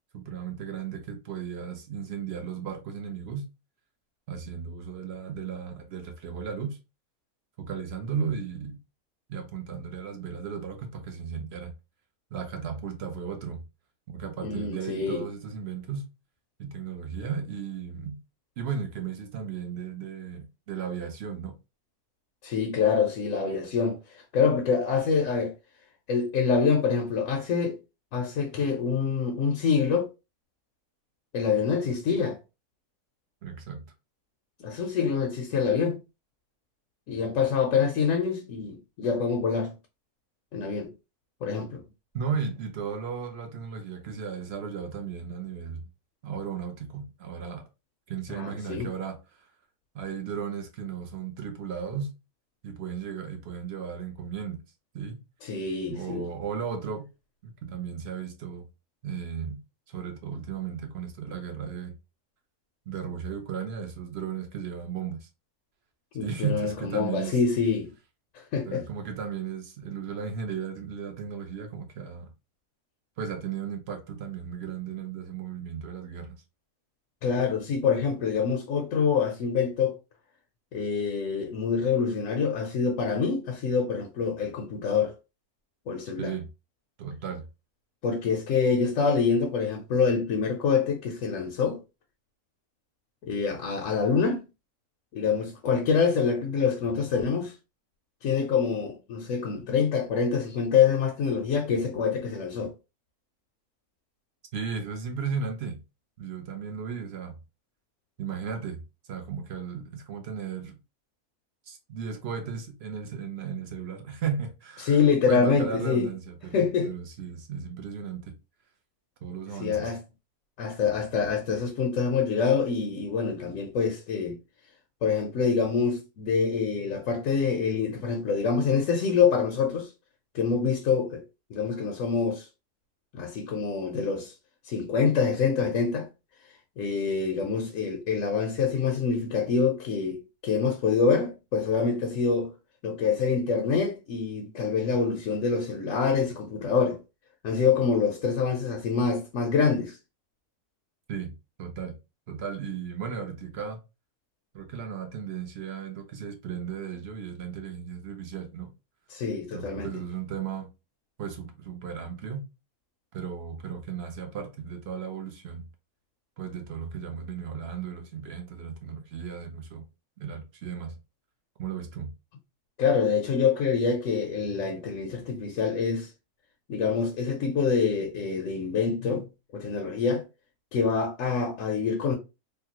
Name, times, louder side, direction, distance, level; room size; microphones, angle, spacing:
voice 1, 0.1-3.4 4.3-6.8 7.6-8.8 9.3-11.7 12.3-13.6 14.1-16.1 16.6-18.2 18.6-21.5 33.4-33.8 42.1-45.8 46.2-47.6 48.1-49.5 49.9-52.1 52.6-54.6 54.9-55.2 55.9-57.1 57.4-58.7 59.0-59.6 59.9-61.9 62.9-65.3 66.2-67.4 68.7-72.3 73.2-76.4 86.2-86.5 87.0-87.5 104.5-105.8 106.2-107.4 108.2-108.8 109.1-110.8 111.7-115.0 115.3-116.6 116.8-118.4 119.2-119.9 151.1-151.3 151.6-152.0 152.3-153.8 154.5-158.7 159.5-160.7 161.2-162.4 163.1-165.7 166.4-169.8 170.2-170.9 171.6-172.1, right 7 dB, 55° right, 0.8 m, -35 dB
voice 2, 14.4-15.3 22.4-25.5 26.1-27.8 28.1-30.1 31.3-32.4 34.6-36.0 37.1-39.7 40.5-40.9 41.4-41.8 48.3-48.9 55.4-56.3 66.1-67.9 68.3-68.9 77.2-80.0 80.7-85.1 85.9-86.4 88.0-91.8 93.2-94.4 95.1-97.5 98.2-102.7 114.8-116.1 116.5-116.9 119.6-120.0 120.6-124.4 125.0-129.9 130.3-131.2 131.5-132.5 133.1-134.3 134.7-136.1 136.8-142.5 142.8-147.0 147.4-150.0 159.1-159.9 172.8-176.1 176.7-179.3 179.5-180.2 180.7-182.2, left 5 dB, 70° left, 0.9 m, -26 dB
3.4 x 2.2 x 2.8 m
omnidirectional pair, 1.6 m